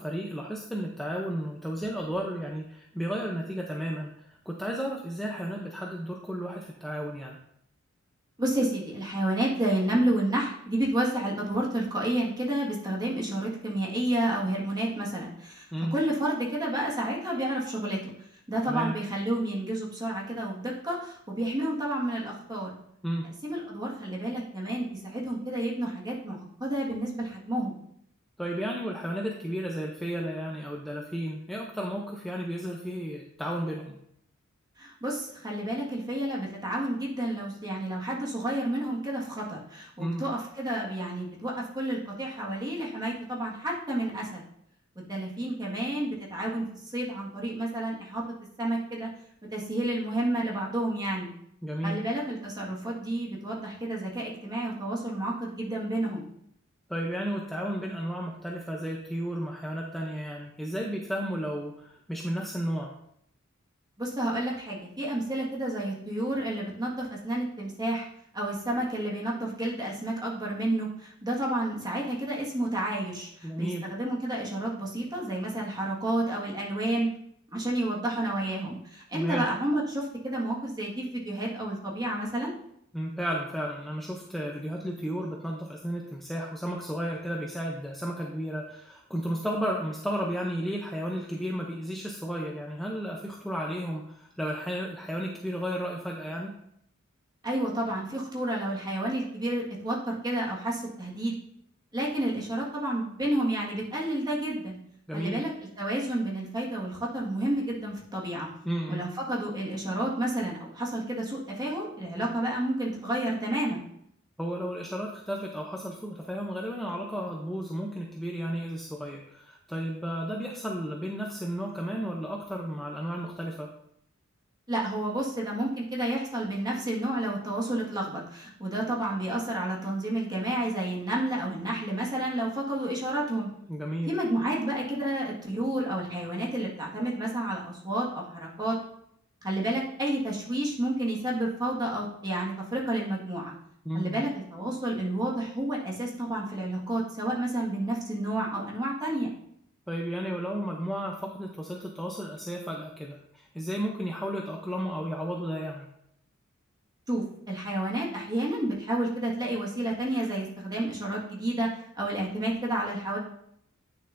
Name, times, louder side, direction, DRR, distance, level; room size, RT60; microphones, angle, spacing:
voice 1, 0.0-7.4 15.7-15.9 18.6-18.9 23.0-23.2 28.4-33.9 40.0-40.2 51.6-52.0 56.9-62.9 73.4-73.8 79.1-79.5 82.9-96.6 105.1-105.4 108.6-109.0 114.4-123.7 133.7-134.1 143.8-144.2 149.9-155.9, equal, ahead, -2 dB, 0.7 m, -33 dB
voice 2, 8.4-15.7 15.9-18.0 18.5-22.7 23.4-27.7 34.8-44.4 45.0-48.2 48.6-49.1 49.5-51.3 51.8-56.3 64.0-68.1 68.3-77.1 77.5-82.5 97.4-101.4 101.9-104.8 105.1-105.5 105.8-108.5 108.9-113.8 124.7-133.5 134.1-138.8 139.4-143.5 143.9-149.3 157.1-161.7 162.0-163.2, right 1 dB, 20° right, -3 dB, 1.7 m, -30 dB
9.1 x 6.7 x 2.6 m, 0.70 s
head